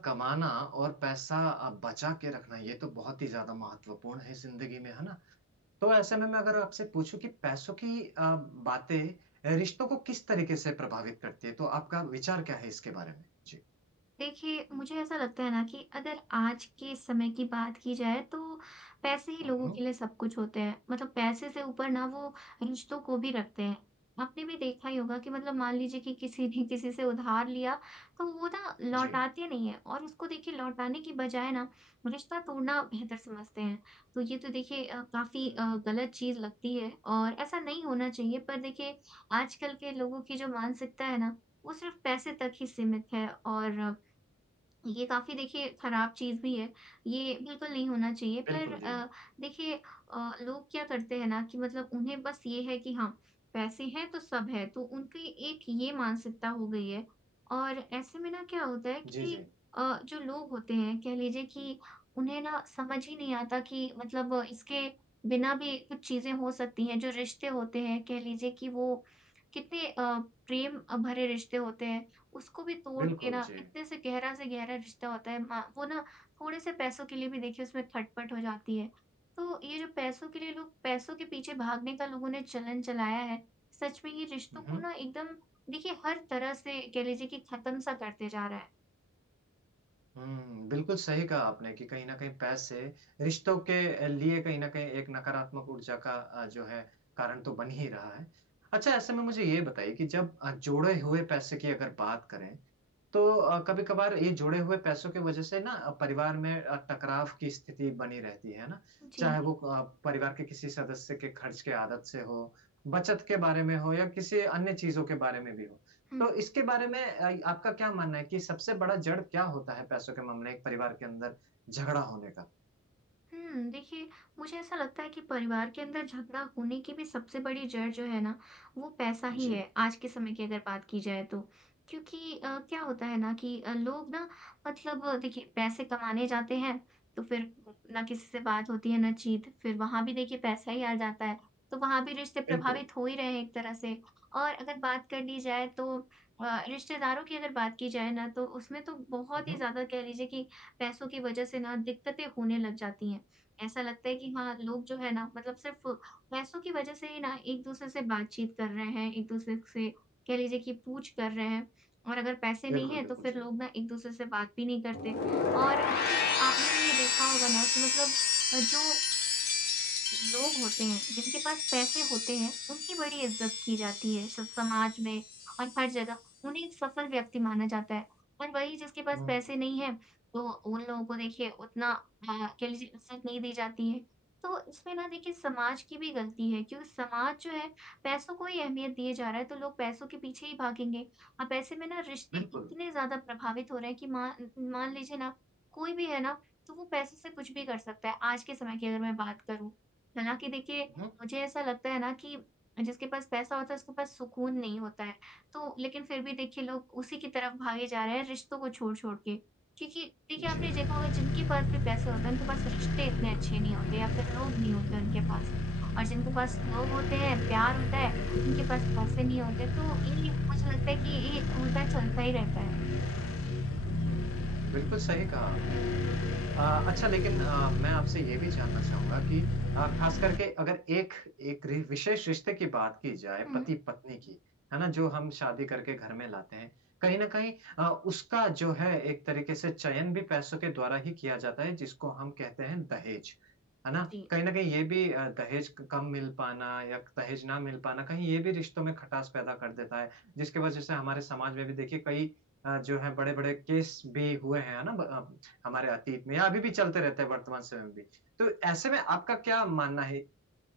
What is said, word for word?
कमाना और पैसा अ, बचा के रखना ये तो बहुत ही ज़्यादा महत्वपूर्ण है ज़िंदगी में, है ना? तो ऐसे में मैं अगर आपसे पूछूँ कि पैसों की अ, बातें रिश्तों को किस तरीके से प्रभावित करती है? तो आपका विचार क्या है इसके बारे में? जी। देखिए, मुझे ऐसा लगता है ना कि अगर आज के समय की बात की जाए तो पैसे ही हुँ, लोगों के हुँ। लिए सब कुछ होते हैं। मतलब पैसे से ऊपर ना वो रिश्तों को भी रखते हैं। आपने भी देखा ही होगा कि मतलब मान लीजिए कि किसी ने किसी से उधार लिया तो वो ना जी। लौटाते नहीं हैं और उसको देखिए लौटाने की बजाय ना रिश्ता तोड़ना बेहतर समझते हैं। तो ये तो देखिए अ, काफ़ी अ, गलत चीज़ लगती है और ऐसा नहीं होना चाहिए। पर देखिए आजकल के लोगों की जो मानसिकता है ना, वो सिर्फ़ पैसे तक ही सीमित है और ये काफ़ी देखिए खराब चीज़ भी है, ये बिल्कुल नहीं होना चाहिए। पर बिल्कुल, जी। अ, देखिए अ, लोग क्या करते हैं ना कि मतलब उन्हें बस ये है कि हाँ, पैसे हैं तो सब है, तो उनकी एक ये मानसिकता हो गई है। और ऐसे में ना क्या होता है जी, कि जी। अ, जो लोग होते हैं कह लीजिए कि उन्हें ना समझ ही नहीं आता कि मतलब इसके बिना भी कुछ चीज़ें हो सकती हैं, जो रिश्ते होते हैं कह लीजिए कि वो कितने अ, प्रेम अ, भरे रिश्ते होते हैं, उसको भी तोड़ के बिल्कुल, ना जी। कितने से गहरा से गहरा रिश्ता होता है मा वो ना थोड़े से पैसों के लिए भी देखिए उसमें खटपट हो जाती है। तो ये जो पैसों के लिए लोग पैसों के पीछे भागने का लोगों ने चलन चलाया है, सच में ये रिश्तों हुँ, को हुँ। ना एकदम देखिए हर तरह से कह लीजिए कि खत्म सा करते जा रहा है। हुँ, बिल्कुल सही कहा आपने कि कहीं न कहीं पैसे रिश्तों के अ, लिए कहीं न कहीं एक नकारात्मक ऊर्जा का अ, जो है कारण तो बन ही रहा है। अच्छा ऐसे में मुझे ये बताइए कि जब अ, जोड़े हुए पैसे की अगर बात करें, तो अ, कभी-कभार ये जुड़े हुए पैसों की वजह से ना अ, परिवार में अ, टकराव की स्थिति बनी रहती है ना? चाहे जी। वो अ, परिवार के किसी सदस्य के खर्च के आदत से हो, बचत के बारे में हो या किसी अन्य चीज़ों के बारे में भी हो। हुँ। तो इसके बारे में अ, आपका क्या मानना है कि सबसे बड़ा जड़ क्या होता है पैसों के मामले में एक परिवार के अंदर झगड़ा होने का? हुँ, देखिए, मुझे ऐसा लगता है कि परिवार के अंदर झगड़ा होने की भी सबसे बड़ी जड़ जो है ना, वो पैसा ही जी। है, आज के समय की अगर बात की जाए तो। क्योंकि अ, क्या होता है ना कि अ, लोग ना मतलब अ, देखिए पैसे कमाने जाते हैं, तो फिर ना किसी से बात होती है, ना चीत, फिर वहाँ भी देखिए पैसा ही आ जाता है, तो वहाँ भी रिश्ते बिल्कुल। प्रभावित हो ही रहे हैं एक तरह से। और अगर बात कर ली जाए तो अ, रिश्तेदारों की अगर बात की जाए ना, तो उसमें तो हुँ, बहुत ही हुँ। ज़्यादा कह लीजिए कि पैसों की वजह से ना दिक्कतें होने लग जाती हैं। ऐसा लगता है कि हाँ, लोग जो है ना मतलब सिर्फ़ पैसों की वज़ह से ही ना एक-दूसरे से बातचीत कर रहे हैं, एक-दूसरे से कह लीजिए कि पूछ कर रहे हैं और अगर पैसे नहीं बिल्कुल, हैं तो बिल्कुल, फिर जी। लोग ना एक-दूसरे से बात भी नहीं करते। और देखिए आपने भी ये देखा होगा ना कि मतलब अ, जो लोग होते हैं, जिनके पास पैसे होते हैं, उनकी बड़ी इज़्ज़त की जाती है स समाज में और हर जगह। उन्हें एक सफल व्यक्ति माना जाता है और वही जिसके पास हुँ। पैसे नहीं हैं, तो उन लोगों को देखिए उतना अ, कह लीजिए इज़्ज़त नहीं दी जाती है। तो इसमें ना देखिए समाज की भी गलती है क्योंकि समाज जो है पैसों को ही अहमियत दिए जा रहा है, तो लोग पैसों के पीछे ही भागेंगे। अब ऐसे में ना रिश्ते बिल्कुल। इतने ज़्यादा प्रभावित हो रहे हैं कि मान मान लीजिए ना, कोई भी है ना, तो वो पैसे से कुछ भी कर सकता है, आज के समय की अगर मैं बात करूँ। हालाँकि देखिए, हुँ, हुँ। मुझे ऐसा लगता है ना कि जिसके पास पैसा होता है, उसके पास सुकून नहीं होता है। तो लेकिन फिर भी देखिए लोग उसी की तरफ भागे जा रहे हैं, रिश्तों को छोड़-छोड़ के। क्योंकि देखिए, जी। आपने देखा होगा जिनके पास भी पैसा होता है, उनके पास रिश्ते इतने अच्छे नहीं होते या फिर लोग नहीं होते उनके पास। और जिनके पास लोग होते हैं, प्यार होता है, उनके पास पैसे नहीं होते। तो ये मुझे लगता है कि ये उल्टा चलता ही रहता है। बिल्कुल सही कहा आपने। अ, अच्छा लेकिन अ, मैं आपसे ये भी जानना चाहूँगा कि अ, ख़ास करके अगर एक एक रि विशेष रिश्ते की बात की जाए हुँ, पति-पत्नी की, है ना? जो हम शादी करके घर में लाते हैं, कहीं न कहीं अ, उसका जो है एक तरीके से चयन भी पैसों के द्वारा ही किया जाता है जिसको हम कहते हैं दहेज, है ना? जी। कहीं न कहीं ये भी अ, दहेज क कम मिल पाना या दहेज ना मिल पाना कहीं ये भी रिश्तों में खटास पैदा कर देता है, जिसकी वज़ह से हमारे समाज में भी देखिए कई अ, जो है बड़े-बड़े केस भी हुए हैं, है ना? ब अ, हमारे अतीत में या अभी भी चलते रहते हैं वर्तमान समय में भी। तो ऐसे में आपका क्या मानना है?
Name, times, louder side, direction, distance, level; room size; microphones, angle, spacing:
voice 1, 0.0-5.2 5.8-9.2 9.4-13.6 19.6-19.8 28.9-29.2 35.4-35.8 48.5-49.0 59.0-59.5 73.0-73.6 84.5-84.8 90.1-92.9 93.2-96.9 97.2-98.3 98.7-102.6 103.1-108.8 109.2-112.5 112.8-115.8 116.2-121.3 121.7-122.3 129.3-129.6 142.5-142.8 149.5-149.6 162.7-163.3 179.1-179.3 192.3-192.7 201.0-201.1 210.4-210.7 224.1-225.8 226.5-229.5 229.7-233.8 234.0-234.4 234.7-236.7 237.0-243.3 243.8-252.3 252.6-258.0 258.4-260.2, right 3 dB, 85° right, 0.6 m, -33 dB
voice 2, 14.2-23.8 24.2-44.0 44.8-53.1 53.5-57.1 57.5-59.4 59.7-64.9 65.2-69.0 69.5-78.9 79.4-83.5 83.8-85.4 85.7-88.7 109.0-109.4 116.1-116.3 123.3-136.8 137.2-137.5 137.9-141.4 141.7-153.2 153.6-159.9 160.3-161.7 162.0-169.0 170.1-175.2 175.6-176.2 176.4-178.1 178.4-184.1 184.4-192.4 192.7-195.3 195.7-196.4 196.7-199.7 200.1-200.9 201.2-202.4 202.8-209.4 209.8-215.4 215.8-222.7 233.5-233.7 244.1-244.2, right 1 dB, ahead, 0.3 m, -36 dB
sound 1, 164.9-175.0 175.3-175.8, left 6 dB, 45° left, 0.8 m, -31 dB
sound 2, 210.4-230.4, left 2 dB, 65° left, 0.5 m, -31 dB
4.2 x 2.5 x 2.2 m
head